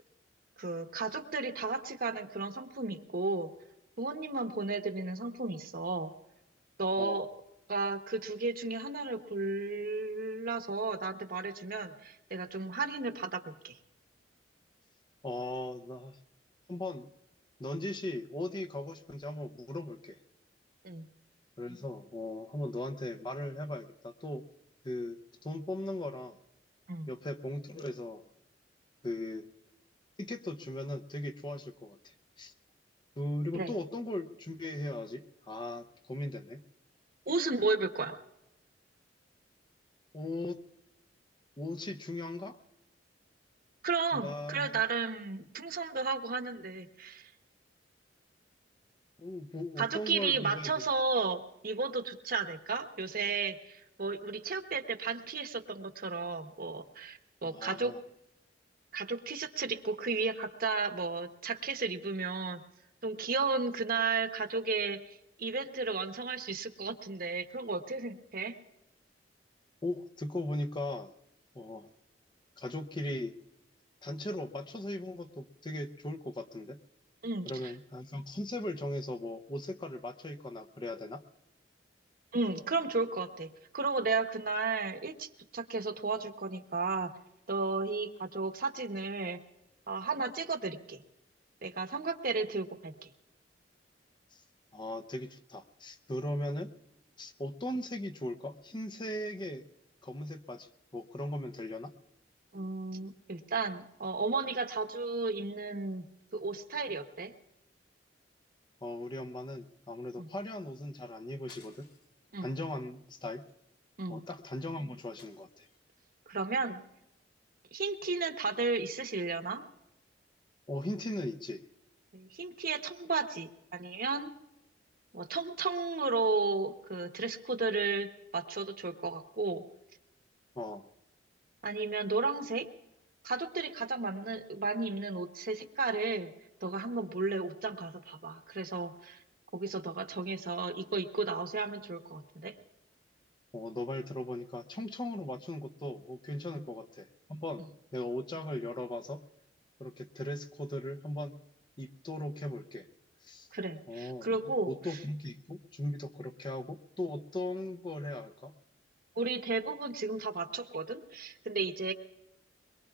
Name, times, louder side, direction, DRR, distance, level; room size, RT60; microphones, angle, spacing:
voice 1, 0.6-3.5 4.0-6.1 6.8-7.3 7.7-13.8 20.8-21.0 26.9-27.1 33.5-33.7 37.3-38.2 43.8-47.3 49.8-57.9 58.9-62.6 63.0-68.5 77.2-77.7 82.3-83.5 83.7-87.1 87.5-89.4 89.9-91.0 91.6-93.1 102.5-106.0 106.3-107.3 110.2-110.3 112.3-112.5 114.0-114.2 116.3-116.8 117.7-119.6 122.1-124.3 125.1-129.6 131.6-132.7 133.2-136.3 136.6-139.2 139.5-142.5 153.5-154.7 159.2-161.9, right 4 dB, 55° right, 7 dB, 1.0 m, -33 dB
voice 2, 15.2-16.2 16.7-17.1 17.6-20.2 21.6-24.4 24.8-26.4 27.1-28.3 29.0-29.5 30.2-32.5 33.2-36.6 40.1-40.6 41.6-42.6 44.1-44.8 49.2-50.7 57.4-58.0 69.8-71.1 71.5-71.9 72.6-73.4 74.0-76.8 77.4-81.2 94.3-94.4 94.7-96.7 97.2-99.7 100.0-101.9 108.8-111.9 112.4-113.4 114.1-115.7 120.7-121.6 130.6-130.9 143.5-147.6 147.9-149.2 149.8-151.4 151.8-152.9 153.2-153.5 153.9-154.3 154.7-158.5, left 1 dB, 25° left, 10 dB, 0.7 m, -38 dB
sound 1, 111.5-112.2 112.7-112.9 113.2-114.2 115.2-115.9, left 4 dB, 65° left, 3.6 m, -59 dB
23.5 x 22.0 x 2.4 m, 0.89 s
head